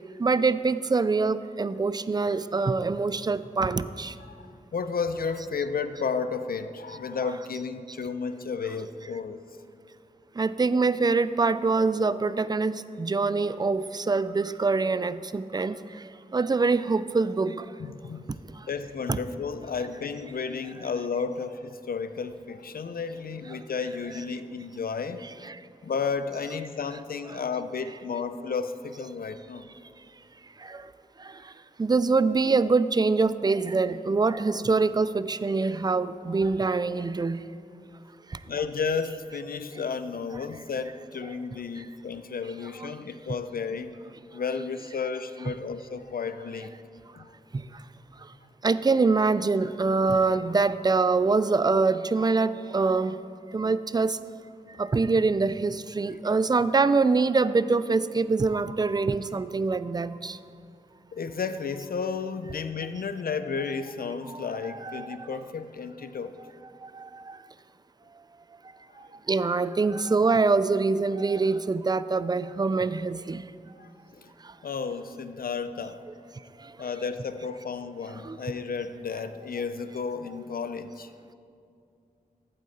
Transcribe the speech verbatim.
but it picks a real emotional, uh, emotional punch. What was your favorite part of it without giving too much away, of course? I think my favorite part was the protagonist's journey of self-discovery and acceptance. It's a very hopeful book. That's wonderful. I've been reading a lot of historical fiction lately, which I usually enjoy, but I need something a bit more philosophical right now. This would be a good change of pace then. What historical fiction you have been diving into? I just finished a novel set during the French Revolution. It was very well researched but also quite bleak. I can imagine uh, that uh, was a tumult, uh, tumultuous uh, period in the history. Uh, Sometimes you need a bit of escapism after reading something like that. Exactly. So, the Midnight Library sounds like the perfect antidote. Yeah, I think so. I also recently read Siddhartha by Herman Hesse. Oh, Siddhartha. Uh, that's a profound one. I read that years ago in college.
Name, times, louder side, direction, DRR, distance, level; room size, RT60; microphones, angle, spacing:
voice 1, 0.2-4.1 7.2-7.3 10.4-15.8 16.3-17.5 19.1-19.2 25.4-25.5 30.7-30.8 31.8-37.4 48.6-53.1 53.5-54.2 54.8-60.4 64.3-65.1 69.3-73.4 78.3-78.4, right 4 dB, 25° right, 15 dB, 0.3 m, -24 dB
voice 2, 4.3-9.4 17.8-18.3 18.7-25.2 25.8-29.7 30.7-30.8 38.5-43.9 44.3-46.7 47.1-47.3 61.1-66.4 73.8-74.3 74.6-76.1 76.8-81.1, left 5 dB, 70° left, 11 dB, 0.5 m, -32 dB
14.5 x 8.6 x 4.2 m, 2.5 s
wide cardioid pair, 95°, 15 cm